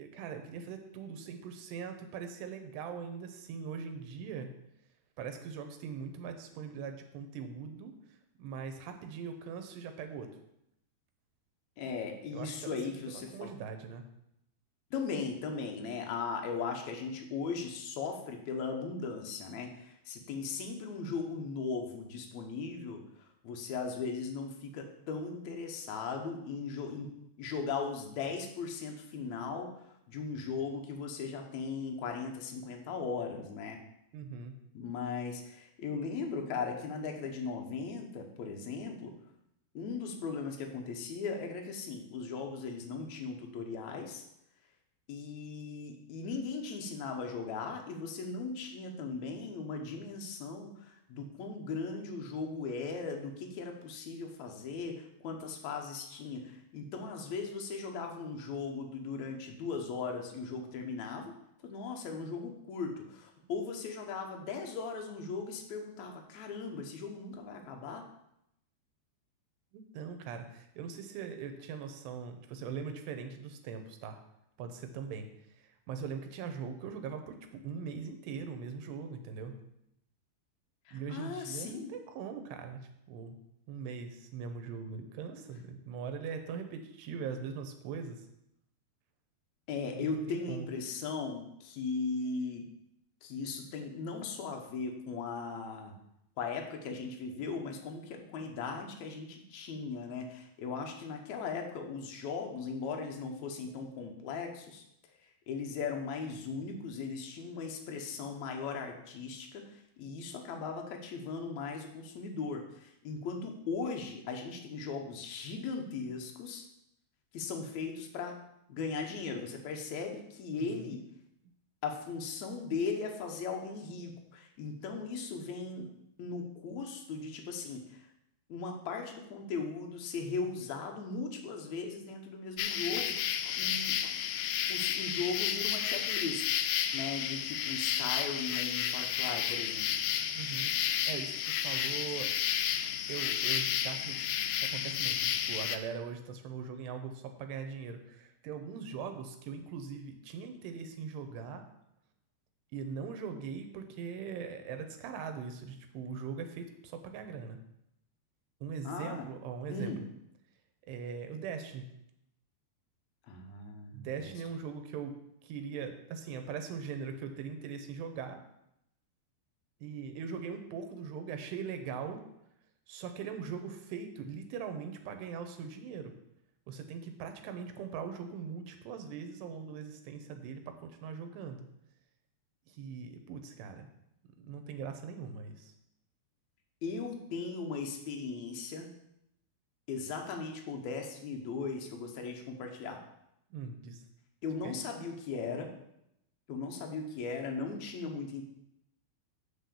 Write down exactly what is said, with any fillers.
Cara, eu queria fazer tudo cem por cento e parecia legal ainda assim. Hoje em dia, parece que os jogos têm muito mais disponibilidade de conteúdo, mas rapidinho eu canso e já pego outro. É, eu isso aí que você falou. Né? Também, também, né? Ah, eu acho que a gente hoje sofre pela abundância, né? Se tem sempre um jogo novo disponível, você às vezes não fica tão interessado em, jo- em jogar os dez por cento final de um jogo que você já tem quarenta, cinquenta horas, né? Uhum. Mas eu lembro, cara, que na década de noventa, por exemplo, um dos problemas que acontecia era que assim, os jogos eles não tinham tutoriais e, e ninguém te ensinava a jogar e você não tinha também uma dimensão do quão grande o jogo era, do que, que era possível fazer, quantas fases tinha. Então, às vezes, você jogava um jogo durante duas horas e o jogo terminava. Nossa, era um jogo curto. Ou você jogava dez horas um jogo e se perguntava, caramba, esse jogo nunca vai acabar? Então, cara, eu não sei se eu tinha noção... Tipo assim, eu lembro diferente dos tempos, tá? Pode ser também. Mas eu lembro que tinha jogo que eu jogava por, tipo, um mês inteiro, o mesmo jogo, entendeu? E hoje ah, em dia sim. Não tem como, cara. Tipo, um mês mesmo jogo. Ele cansa. Uma hora ele é tão repetitivo, é as mesmas coisas. É, eu tenho a impressão que, que isso tem não só a ver com a, com a época que a gente viveu, mas como que, com a idade que a gente tinha, né? Eu acho que naquela época os jogos, embora eles não fossem tão complexos, eles eram mais únicos, eles tinham uma expressão maior artística e isso acabava cativando mais o consumidor. Enquanto hoje a gente tem jogos gigantescos que são feitos para ganhar dinheiro. Você percebe que ele, a função dele é fazer alguém rico. Então isso vem no custo de, tipo assim, uma parte do conteúdo ser reusado múltiplas vezes dentro do mesmo jogo e o, o jogo vira uma checklist, né? De tipo Skyrim ou Far Cry, por exemplo. Uhum. É, isso que você falou, eu, eu acho que acontece muito. Tipo, a galera hoje transformou o jogo em algo só pra ganhar dinheiro. Tem alguns jogos que eu, inclusive, tinha interesse em jogar e não joguei porque era descarado isso, de tipo, o jogo é feito só pra ganhar grana. Um exemplo, ah, ó, um exemplo. Hum. É o Destiny. Ah, Destiny, Destiny é um jogo que eu queria, assim, parece um gênero que eu teria interesse em jogar. E eu joguei um pouco do jogo, achei legal, só que ele é um jogo feito literalmente para ganhar o seu dinheiro. Você tem que praticamente comprar o jogo múltiplas vezes ao longo da existência dele para continuar jogando. E, putz, cara, não tem graça nenhuma isso. Eu tenho uma experiência exatamente com o Destiny dois que eu gostaria de compartilhar. Hum, diz. Eu não sabia o que era, eu não sabia o que era, não tinha muito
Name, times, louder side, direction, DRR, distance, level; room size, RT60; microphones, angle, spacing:
voice 1, 0.0-4.5 5.2-7.9 8.4-10.3 12.3-14.0 34.1-34.5 69.7-74.2 74.6-75.3 75.6-79.5 80.9-82.8 83.1-83.4 83.7-88.3 89.9-90.7 120.6-120.9 140.3-140.7 141.0-142.3 143.1-144.2 144.6-151.6 152.7-157.6 158.6-159.9 160.9-161.8 163.9-165.1 165.4-168.4 169.8-172.2 172.9-176.1 176.7-181.7 182.7-183.9 184.4-185.7 193.5-194.0 194.6-194.8, right 6 dB, 85° right, 6 dB, 3.0 m, -41 dB
voice 2, 11.8-13.5 14.9-23.0 23.4-27.1 27.4-29.7 30.1-33.8 34.7-39.1 39.7-44.2 45.1-61.3 61.6-68.0 80.9-81.9 89.7-92.7 93.2-96.0 96.4-104.8 105.5-116.7 117.3-118.4 118.7-121.0 121.8-125.9 126.2-128.1 128.5-134.0 134.7-136.4 136.9-139.9 158.8-159.3 159.7-160.1 163.3-164.3 186.8-188.9 189.9-193.0 194.4-195.7 196.5-198.4, left 4 dB, 70° left, 2 dB, 1.7 m, -38 dB
sound 1, 132.6-145.8, left 10 dB, 85° left, 2.1 m, -32 dB
9.5 x 4.0 x 7.0 m, 0.80 s
omnidirectional pair, 4.8 m